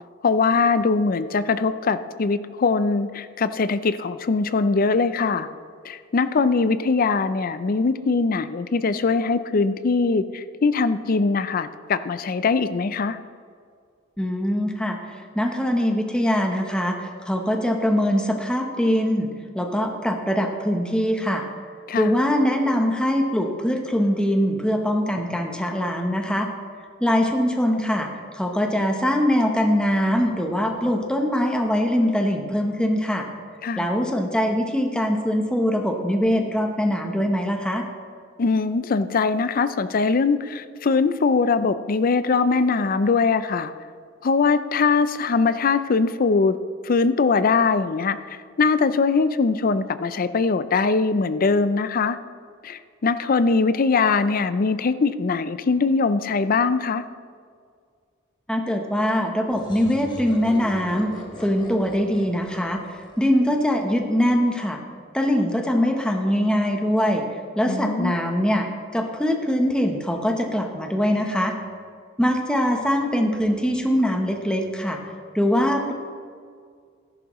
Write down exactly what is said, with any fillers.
เพราะว่าดูเหมือนจะกระทบกับชีวิตคนกับเศรษฐกิจของชุมชนเยอะเลยค่ะนักธรณีวิทยาเนี่ยมีวิธีไหนที่จะช่วยให้พื้นที่ที่ทำกินนะคะกลับมาใช้ได้อีกไหมคะอืมค่ะนักธรณีวิทยานะคะเขาก็จะประเมินสภาพดินแล้วก็ปรับระดับพื้นที่ค่ะหรืค่ะอว่าแนะนำให้ปลูกพืชคลุมดินเพื่อป้องกันการชะล้างนะคะหลายชุมชนค่ะเขาก็จะสร้างแนวกันน้ำหรือว่าปลูกต้นไม้เอาไว้ริมตลิ่งเพิ่มขึ้นค่ะค่ะแล้วสนใจวิธีการฟื้นฟูระบบนิเวศรอบแม่น้ำด้วยไหมล่ะคะ อืมสนใจนะคะสนใจเรื่องฟื้นฟูระบบนิเวศรอบแม่น้ำด้วยอะค่ะเพราะว่าถ้าธรรมชาติฟื้นฟูฟื้นตัวได้อย่างเงี้ยน่าจะช่วยให้ชุมชนกลับมาใช้ประโยชน์ได้เหมือนเดิมนะคะนักธรณีวิทยาเนี่ยมีเทคนิคไหนที่นิยมใช้บ้างคะถ้าเกิดว่าระบบนิเวศริมแม่น้ำฟื้นตัวได้ดีนะคะดินก็จะยึดแน่นค่ะตลิ่งก็จะไม่พังง่ายๆด้วยแล้วอ๋อสัตว์น้ำเนี่ยกับพืชพื้นถิ่นเขาก็จะกลับมาด้วยนะคะมักจะสร้างเป็นพื้นที่ชุ่มน้ำเล็กๆค่ะหรือว่า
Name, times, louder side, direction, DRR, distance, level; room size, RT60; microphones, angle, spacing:
voice 1, 0.2-5.5 5.8-13.2 21.9-22.1 33.6-33.9 38.4-43.7 44.2-46.6 46.8-52.2 52.6-57.0 67.7-68.2, left 4 dB, 45° left, 13 dB, 0.4 m, -21 dB
voice 2, 14.2-19.3 19.5-21.4 22.0-26.5 27.0-33.3 33.8-37.9 58.5-61.1 61.4-64.8 65.1-67.2 67.6-68.7 68.9-71.6 72.2-75.0 75.3-75.9, equal, 5° left, 3 dB, 0.8 m, -22 dB
sound 1, 59.5-64.1, equal, 20° left, 1.3 m, -40 dB
13.5 x 11.0 x 3.1 m, 2.1 s
head